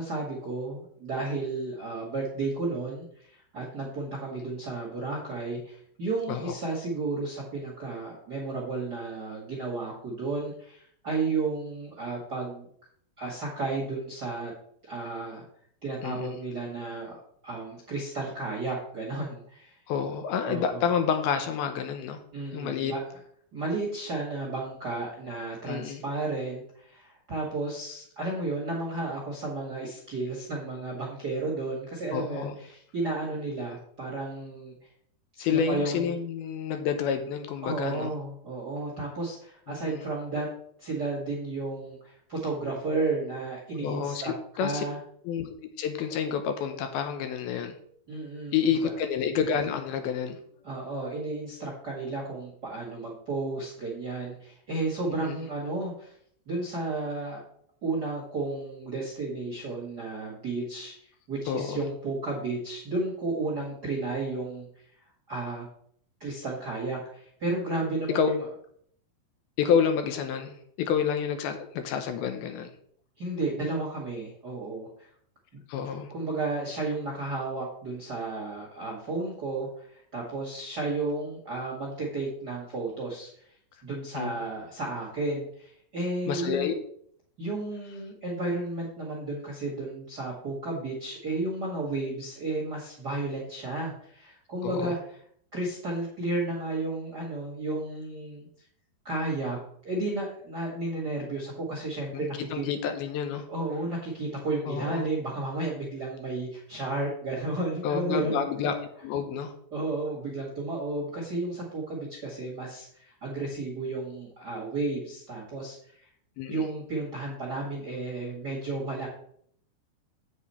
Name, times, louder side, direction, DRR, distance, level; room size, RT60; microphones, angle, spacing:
voice 1, 0.0-12.7 13.2-14.5 14.8-15.4 15.8-19.7 20.4-20.8 22.3-23.0 23.5-34.7 35.3-36.2 37.6-40.5 40.8-44.3 44.6-45.0 48.1-48.9 50.6-56.1 56.4-57.4 57.8-64.8 65.3-65.6 66.2-68.4 73.2-75.1 75.5-75.6 76.1-83.5 83.8-86.7 87.4-95.0 95.5-98.5 99.0-99.6 99.8-102.7 103.5-108.4 109.7-116.0 116.5-119.1, right 2 dB, 45° right, -2 dB, 1.4 m, -33 dB
voice 2, 16.0-16.4 19.9-22.2 22.5-22.9 25.7-26.0 32.1-32.6 35.4-38.1 39.7-40.1 43.8-44.8 45.3-47.8 48.5-50.4 55.1-55.4 61.5-61.8 68.1-68.3 69.6-72.7 75.7-76.1 84.1-84.4 86.3-86.7 94.6-95.0 102.1-103.4 104.7-105.1 107.8-109.5 116.4-116.7, left 7 dB, 75° left, 7 dB, 2.6 m, -29 dB
8.3 x 7.2 x 4.2 m, 0.64 s
omnidirectional pair, 4.6 m